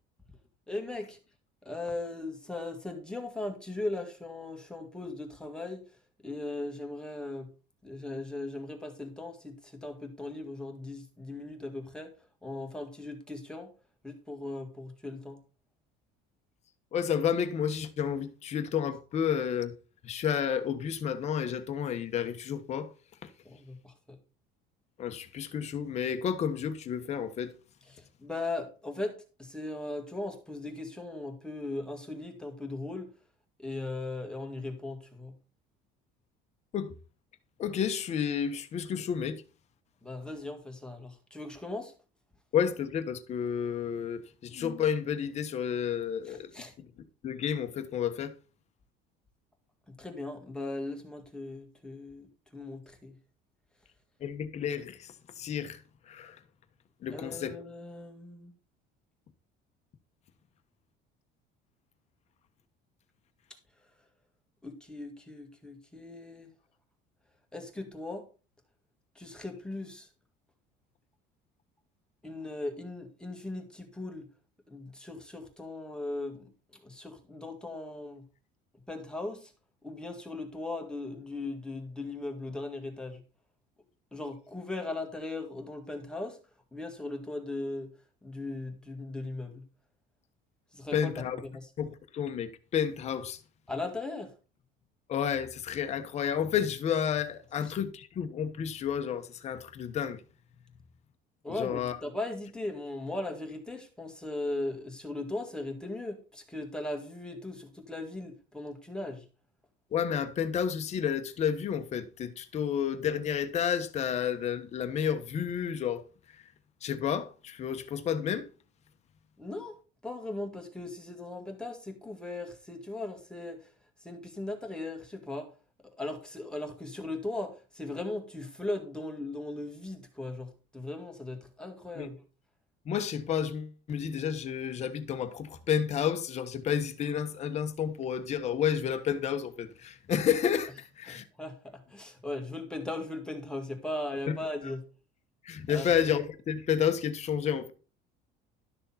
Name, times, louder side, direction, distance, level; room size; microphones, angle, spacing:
voice 1, 0.7-1.2 1.7-6.0 6.2-7.5 7.8-12.1 12.4-13.7 14.0-15.4 23.4-24.2 27.9-33.1 33.6-35.3 40.0-41.9 46.2-46.7 49.9-53.2 57.1-58.5 64.6-66.5 67.5-68.3 69.2-70.1 72.2-74.3 74.7-78.2 78.9-79.5 79.8-83.2 84.1-86.4 86.7-87.9 88.2-89.6 90.7-91.7 93.7-94.3 97.6-97.7 101.4-109.2 119.4-119.8 120.0-123.7 124.0-125.5 125.8-132.2 141.1-144.9 145.7-145.9, left 2 dB, 5° left, 1.8 m, -38 dB
voice 2, 16.9-19.7 20.0-22.9 25.0-27.5 36.7-36.9 37.6-39.4 42.5-46.5 47.2-48.3 54.2-55.1 55.4-55.8 56.1-56.4 57.0-57.5 90.9-91.4 91.8-93.4 95.1-100.2 101.6-102.0 109.9-116.0 116.8-118.5 132.0-132.1 132.8-141.2 144.3-144.4 145.4-147.7, left 8 dB, 35° left, 1.3 m, -31 dB
12.0 x 6.6 x 4.2 m
cardioid pair, 170°, 20 cm